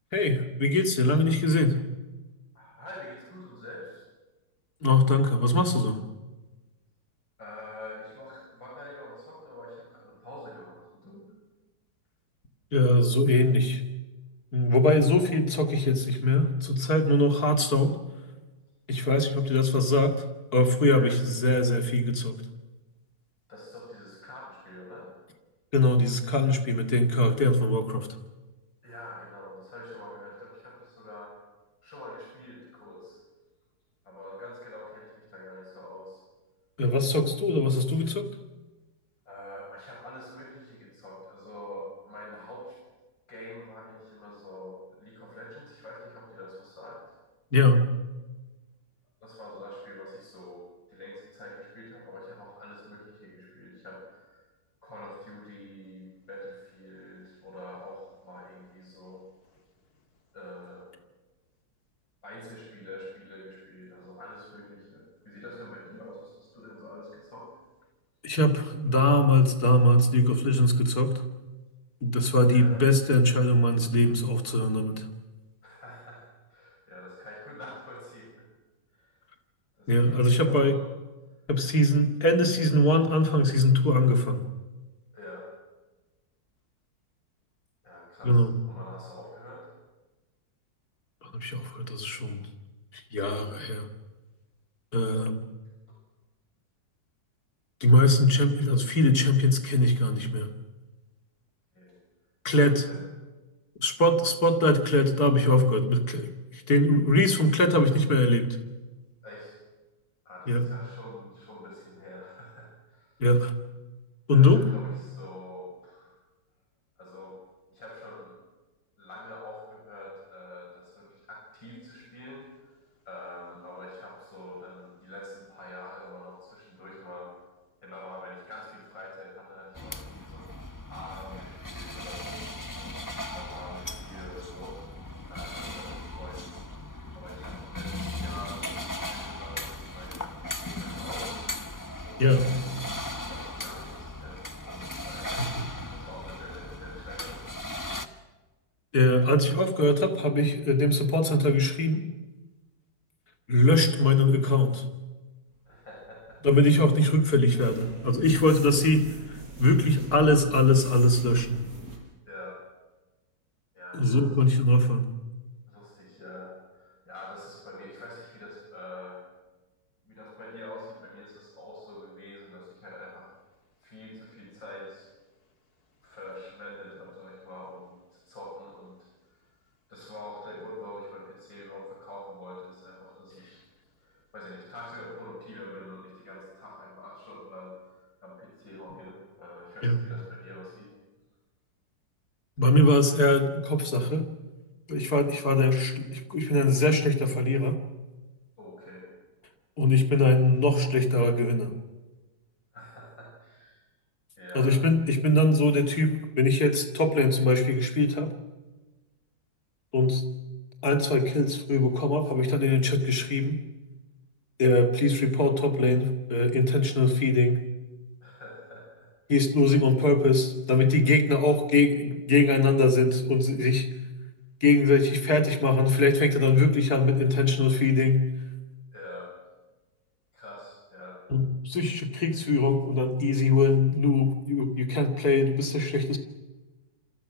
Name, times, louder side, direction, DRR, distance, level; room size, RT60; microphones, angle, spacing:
voice 1, 0.1-1.8 4.8-6.0 12.7-13.8 14.5-18.0 18.9-20.2 20.5-22.4 25.7-28.1 36.8-38.3 47.5-47.9 68.2-71.2 72.0-75.1 79.9-80.8 81.5-84.4 88.2-88.5 91.2-92.4 93.1-93.9 94.9-95.5 97.8-100.5 102.4-102.8 103.8-108.5 110.5-110.7 113.2-113.5 114.3-114.6 142.2-142.5 148.9-152.0 153.5-154.8 156.4-159.1 159.6-161.6 163.9-165.1 189.8-190.0 192.6-194.3 194.9-197.8 199.8-201.7 204.5-208.3 209.9-210.2 210.8-213.6 214.6-217.7 219.3-223.9 224.6-228.3 231.3-236.2, left 2 dB, 50° left, 7 dB, 2.9 m, -22 dB
voice 2, 2.5-4.0 7.4-11.3 20.9-21.2 23.5-25.1 28.8-31.3 31.8-33.2 34.0-36.2 39.3-42.8 43.3-47.0 49.2-54.4 54.8-59.2 60.3-60.8 62.2-67.5 72.5-72.8 75.6-78.4 78.9-79.2 79.8-80.9 85.1-85.5 87.8-89.7 101.7-101.9 102.5-103.1 109.2-109.6 110.2-113.2 114.3-116.2 117.0-117.4 117.7-118.4 119.0-127.3 127.8-130.5 130.9-136.6 137.1-141.3 142.0-142.7 143.2-147.5 155.7-156.4 162.2-162.6 163.7-164.4 165.7-169.2 170.0-173.3 173.8-175.1 176.0-179.6 179.9-183.6 184.0-190.9 198.6-199.1 202.7-203.8 204.4-204.8 218.2-219.1 228.9-229.3 230.3-231.2, left 1 dB, 70° left, -3 dB, 8.1 m, -45 dB
Construction sounds, 129.7-148.1, left 1 dB, 10° left, 1.1 m, -38 dB
sound 1, 156.0-162.0, right 2 dB, 45° right, 6.9 m, -43 dB
28.0 x 26.5 x 6.3 m, 1.2 s
omnidirectional pair, 2.1 m